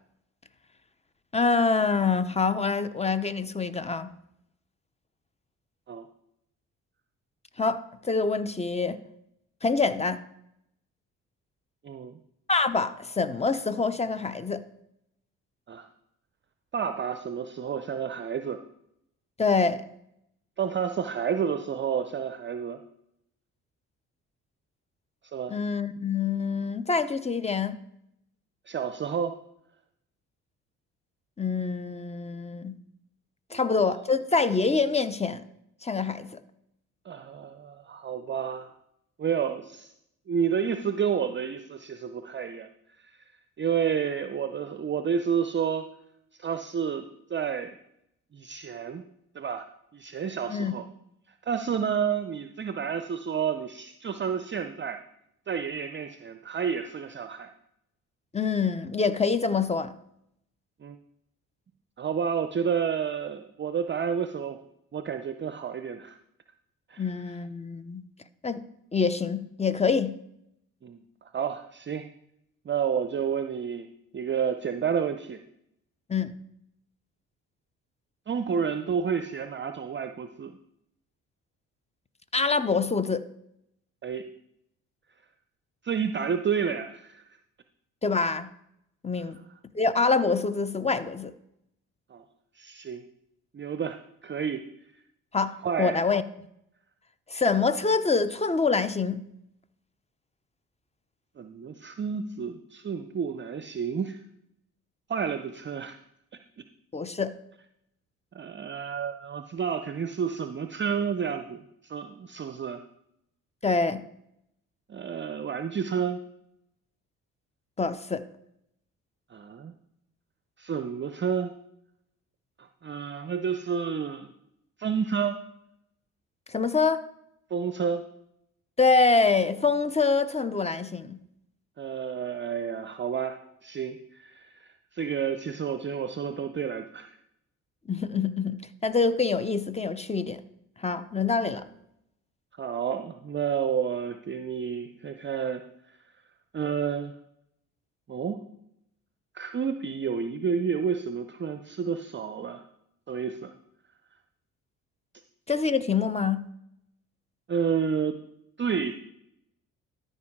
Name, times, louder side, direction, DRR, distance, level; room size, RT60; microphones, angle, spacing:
voice 1, 1.3-4.1 7.6-9.0 9.6-10.2 12.5-14.6 19.4-19.8 25.5-27.8 31.4-32.8 33.5-35.4 35.8-36.4 50.5-50.7 58.3-59.9 67.0-68.0 68.4-68.7 68.9-70.2 76.1-76.3 82.3-83.2 88.0-88.5 89.0-89.4 89.7-91.3 95.3-96.2 97.3-99.2 106.9-107.3 113.6-114.0 117.8-118.2 126.5-127.1 128.8-131.2 137.9-140.4 140.8-141.7 155.5-156.5, left 4 dB, 15° left, 14 dB, 0.6 m, -25 dB
voice 2, 11.8-12.2 15.7-15.9 16.7-18.6 20.6-22.8 25.3-25.5 28.7-29.3 33.8-33.9 37.1-38.7 39.2-39.9 40.3-42.7 43.0-43.1 43.6-45.9 46.4-47.0 47.3-47.7 48.3-49.1 49.3-49.7 49.9-50.9 51.4-55.0 55.5-57.5 60.8-61.0 62.0-64.6 64.9-66.2 66.9-67.1 70.8-71.0 71.3-72.1 72.7-73.9 74.1-75.4 78.3-80.5 84.0-84.3 85.8-87.2 89.1-89.4 92.1-92.2 92.6-93.0 93.5-94.6 95.6-96.0 101.4-104.2 105.1-106.0 108.3-112.8 114.9-116.2 119.3-119.7 120.6-121.5 122.6-124.3 124.8-125.4 127.5-128.0 131.8-137.1 142.6-145.6 146.5-147.1 148.1-148.4 149.3-152.6 153.1-153.5 157.5-158.2 158.6-158.9, right 7 dB, 30° right, 9 dB, 0.5 m, -30 dB
13.0 x 5.3 x 3.6 m, 0.76 s
hypercardioid pair, 50°, 37 cm